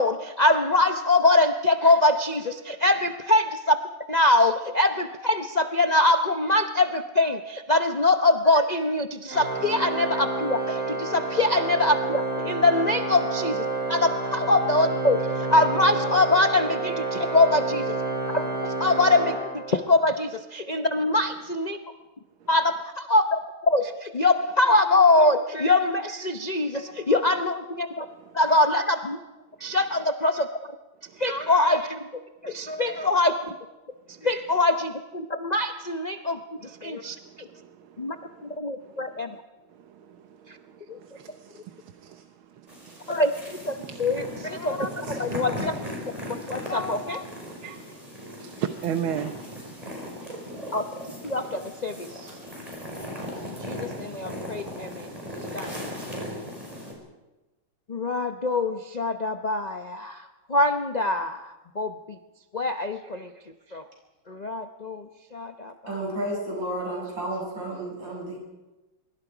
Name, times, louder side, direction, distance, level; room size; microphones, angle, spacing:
voice 1, 0.0-3.8 4.1-18.0 18.3-21.8 22.5-28.1 28.3-29.2 29.6-30.5 31.2-32.1 32.4-33.4 34.1-37.5 38.0-38.2 38.4-39.4 40.5-40.6 40.9-41.0 43.1-43.3 43.6-45.7 46.5-47.2 50.7-50.8 51.2-52.4 53.4-55.1 55.5-55.8 57.9-62.2 62.5-63.3 63.7-63.8 64.3-66.0, left 2 dB, 50° left, 0.5 m, -23 dB
Organ, 9.3-20.1, right 3 dB, 45° right, 5.1 m, -29 dB
voice 2, 36.8-38.1 38.9-39.0 39.7-43.2 43.9-44.0 44.8-45.3 47.6-47.9 48.3-50.6, right 9 dB, 80° right, 1.8 m, -37 dB
sound 1, 42.7-56.9, equal, 15° right, 5.5 m, -37 dB
voice 3, 65.9-68.4, right 1 dB, 65° right, 8.1 m, -31 dB
25.0 x 23.5 x 5.0 m
omnidirectional pair, 2.2 m